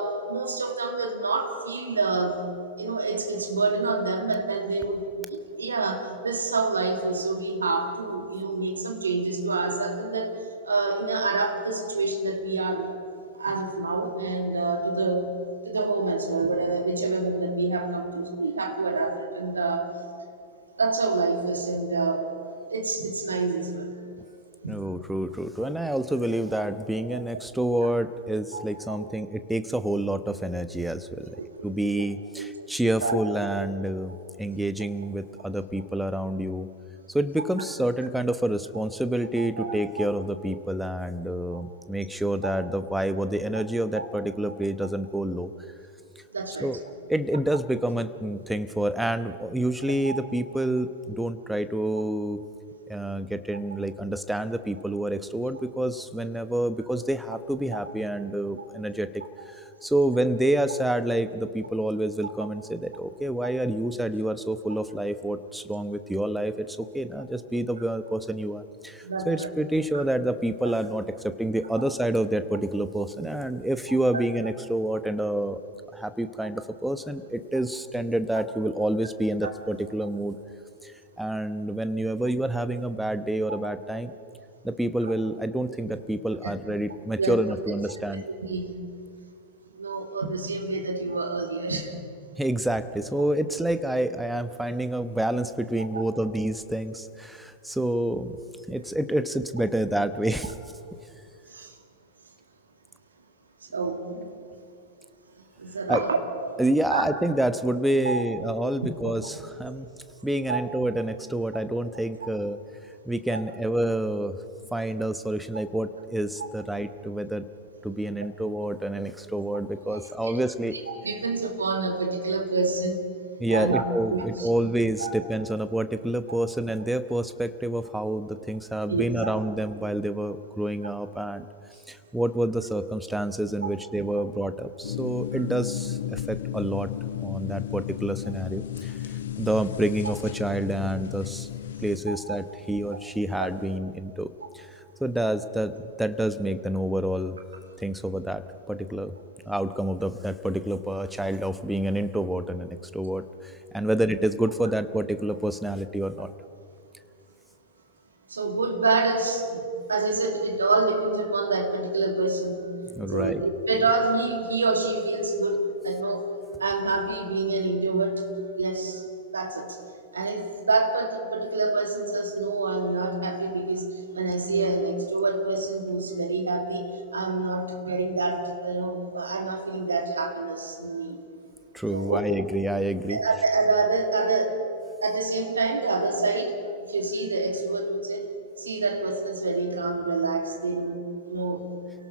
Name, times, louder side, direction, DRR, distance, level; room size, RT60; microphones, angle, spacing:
voice 1, 0.0-2.5 2.8-10.4 10.6-12.9 13.4-15.4 15.6-19.9 20.8-22.4 22.7-24.0 24.6-24.9 27.0-27.2 28.5-28.6 29.0-29.1 31.6-31.7 32.4-32.5 33.0-33.3 39.4-40.0 44.0-44.1 46.3-46.7 50.0-50.2 69.0-69.5 74.1-74.2 85.0-85.1 86.4-86.5 87.2-87.4 88.1-88.8 89.8-91.9 101.5-101.7 103.7-104.4 105.6-106.2 106.5-106.6 106.9-107.0 108.0-108.2 109.0-109.1 109.5-109.7 110.5-110.6 121.0-123.1 123.5-123.8 124.1-124.5 125.0-125.1 128.9-129.0 142.1-142.2 158.3-162.8 163.1-166.3 166.6-168.2 168.6-169.1 169.3-169.8 170.1-181.2 181.9-182.2 183.1-184.6 185.0-186.5 186.8-188.3 188.6-191.0 191.3-191.8, right 3 dB, 75° right, 5 dB, 2.3 m, -27 dB
voice 2, 24.7-31.3 31.6-36.7 37.1-45.5 46.6-46.8 47.1-52.4 52.9-75.6 75.9-80.4 80.8-80.9 81.2-84.1 84.6-88.3 92.4-98.4 98.7-100.5 105.9-106.0 106.6-109.9 110.2-112.6 113.0-114.4 114.7-117.5 117.8-120.8 123.4-131.5 131.9-136.9 137.2-139.0 139.3-141.5 141.8-144.3 144.5-144.7 145.0-147.4 147.8-149.2 149.5-156.3 163.0-163.4 181.7-183.2, right 1 dB, 5° right, 11 dB, 1.0 m, -28 dB
sound 1, 134.8-142.0, left 11 dB, 60° left, 1.0 m, -33 dB
29.0 x 18.0 x 5.7 m, 2.4 s
figure-of-eight pair, 95°, 0 cm